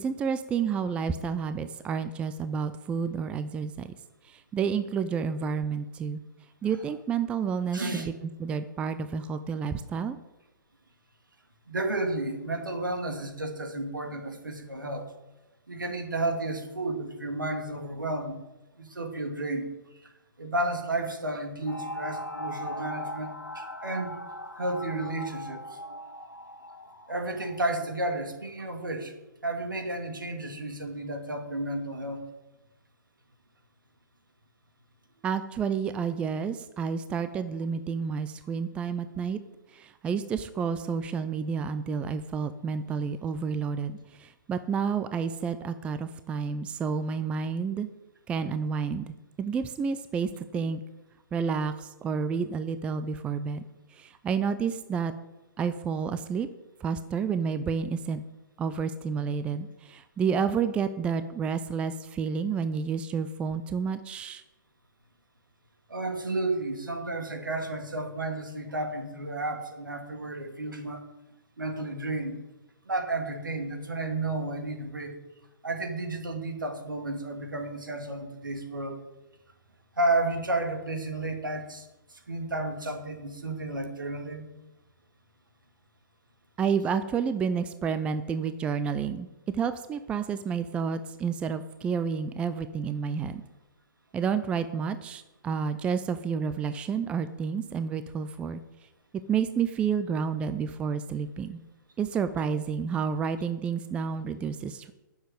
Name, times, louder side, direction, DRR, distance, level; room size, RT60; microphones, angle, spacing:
voice 1, 0.0-3.9 4.2-6.2 6.6-8.1 8.4-10.2 35.2-39.4 39.7-47.9 48.3-50.8 51.3-53.6 53.9-55.1 55.6-56.5 56.8-58.2 58.6-64.4 86.6-89.3 89.5-93.4 94.1-98.6 99.3-101.6 102.0-104.9, right 6 dB, 10° right, 11 dB, 0.4 m, -30 dB
voice 2, 7.7-8.1 11.7-15.1 15.7-18.4 18.8-19.7 20.0-20.1 20.4-24.2 24.6-25.8 27.1-29.1 29.4-32.2 65.9-71.0 71.6-72.4 72.9-75.2 75.6-79.0 80.0-84.5, right 2 dB, 75° right, 5 dB, 2.5 m, -32 dB
sound 1, 21.7-27.8, equal, 80° left, 1.6 m, -39 dB
10.0 x 7.2 x 9.2 m, 1.0 s
figure-of-eight pair, 125°, 11 cm